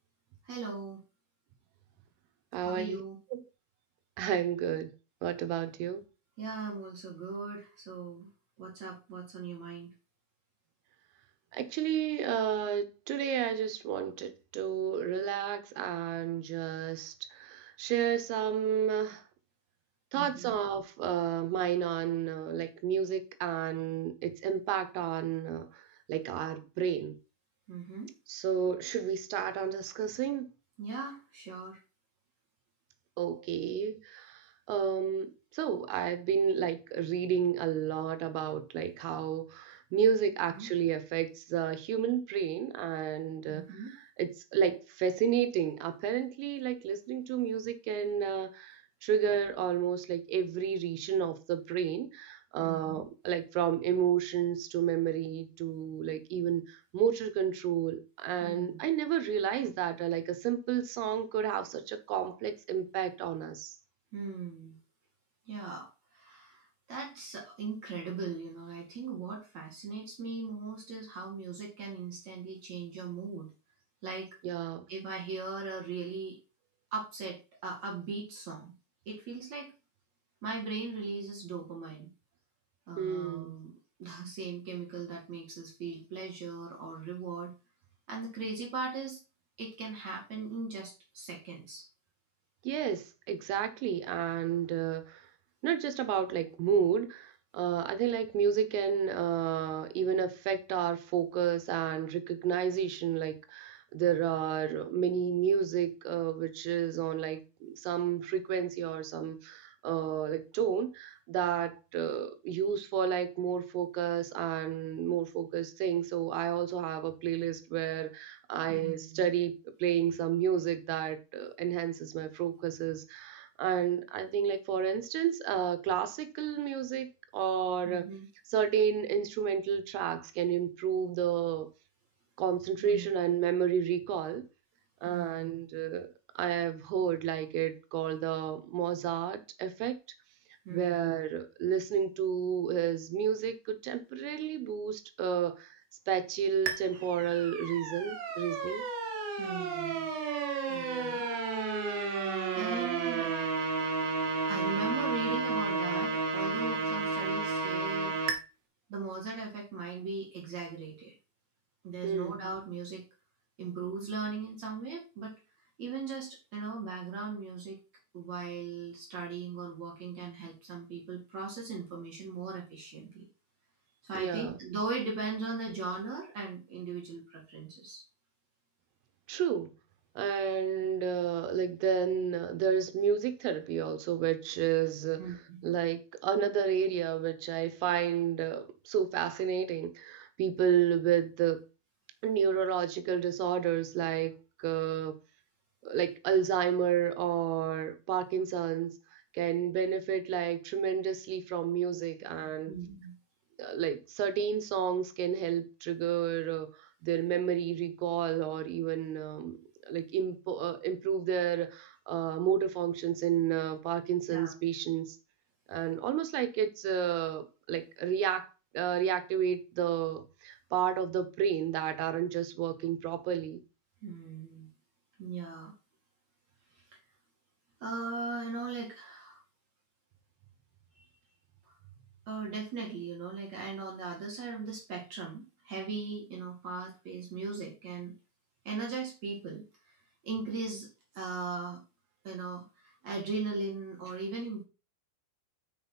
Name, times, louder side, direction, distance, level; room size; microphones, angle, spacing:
voice 1, 0.4-1.0 2.6-3.2 6.4-8.3 8.6-9.9 20.1-20.5 27.7-28.1 30.8-31.8 40.5-40.7 43.5-44.0 52.6-53.0 58.4-58.8 64.1-64.8 65.5-73.5 74.0-74.3 74.9-76.4 76.9-78.7 79.1-79.7 80.4-82.1 82.9-87.5 88.1-89.2 89.6-91.9 118.7-119.3 127.8-128.3 132.8-133.1 135.0-135.5 140.6-141.0 149.4-150.1 150.7-151.2 151.9-152.2 152.5-153.3 154.5-158.1 158.9-161.1 161.8-163.0 163.6-165.3 165.8-167.8 168.1-173.3 174.0-178.0 185.2-185.6 202.7-203.1 214.3-214.5 224.0-224.7 225.2-225.7 227.8-229.4 231.0-231.1 232.3-238.1 238.6-239.6 240.2-240.9 241.1-241.8 242.2-244.6, right 4 dB, 45° right, 2.6 m, -39 dB
voice 2, 2.5-3.0 3.3-3.4 4.2-4.9 5.2-6.0 11.5-19.2 20.1-25.7 26.1-27.2 28.3-30.5 33.2-34.4 34.7-43.7 44.2-63.7 74.4-74.9 83.0-83.6 92.7-95.2 95.6-119.5 119.8-127.1 127.3-128.1 128.5-131.7 132.4-134.4 135.0-139.9 140.7-145.7 146.1-148.9 162.0-162.4 174.2-174.5 179.3-179.7 180.2-185.2 185.6-191.6 192.2-194.4 194.6-195.2 195.8-199.0 199.3-202.7 203.6-206.7 207.0-209.6 209.9-215.1 215.7-218.5 218.8-223.6, right 9 dB, 85° right, 3.7 m, -31 dB
sound 1, 146.7-158.4, right 4 dB, 70° right, 3.8 m, -32 dB
6.8 x 6.1 x 5.5 m
omnidirectional pair, 5.8 m